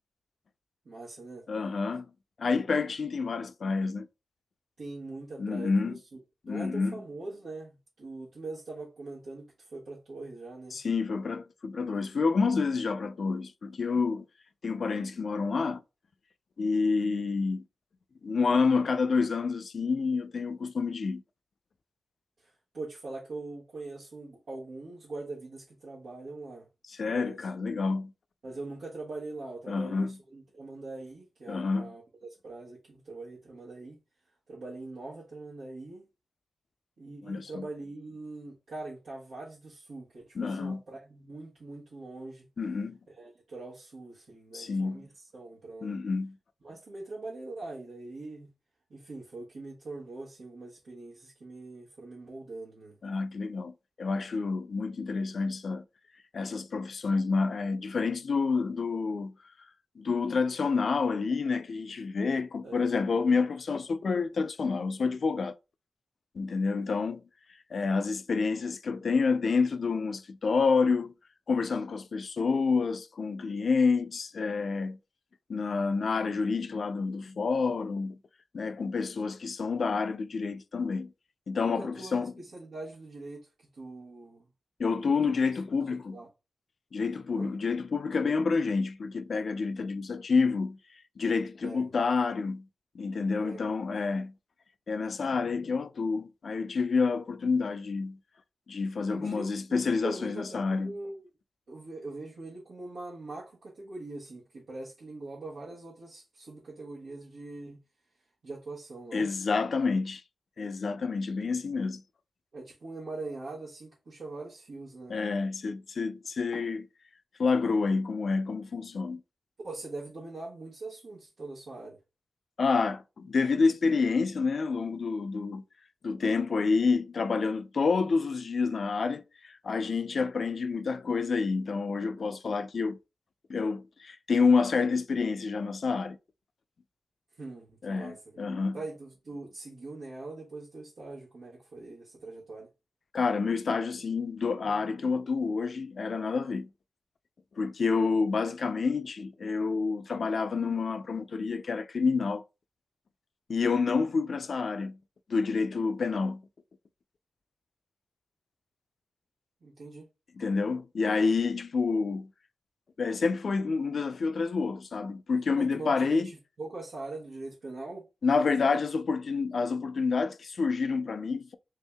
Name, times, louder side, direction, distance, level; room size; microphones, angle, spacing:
voice 1, 0.8-1.4 4.8-6.2 6.5-10.8 22.4-26.7 27.1-27.4 28.4-34.0 34.5-36.0 37.0-42.5 43.1-45.9 46.6-48.5 48.9-53.0 62.6-62.9 81.6-84.5 85.2-85.4 85.7-86.3 87.3-87.6 91.6-91.8 93.4-93.6 99.0-101.3 101.7-107.8 108.4-109.3 112.5-115.2 119.6-122.0 137.4-138.2 138.7-142.7 159.6-160.0 165.6-168.0 168.4-168.8, right 2 dB, 85° right, 1.2 m, -42 dB
voice 2, 1.5-2.1 2.4-4.1 5.4-5.9 6.5-6.9 10.7-14.3 14.6-15.8 16.6-17.6 18.2-21.2 27.0-28.1 29.7-30.1 31.5-31.9 37.2-37.6 40.4-40.8 42.6-43.0 44.5-45.0 45.8-46.4 53.0-55.8 56.3-59.3 60.0-65.6 66.3-67.2 67.7-71.1 71.5-75.0 75.5-78.2 78.5-81.1 81.5-82.3 84.8-86.2 86.9-90.8 91.2-92.6 92.9-94.3 94.9-98.2 98.7-101.0 109.1-110.2 110.6-112.0 115.1-116.9 117.4-119.2 122.6-125.6 126.0-133.0 133.5-136.2 137.8-138.8 143.1-146.7 147.6-152.4 153.5-155.0 155.3-156.4 160.4-162.3 163.0-166.3 168.2-171.6, left 4 dB, 65° left, 0.3 m, -28 dB
3.4 x 2.7 x 3.4 m
wide cardioid pair, 105°, 0 cm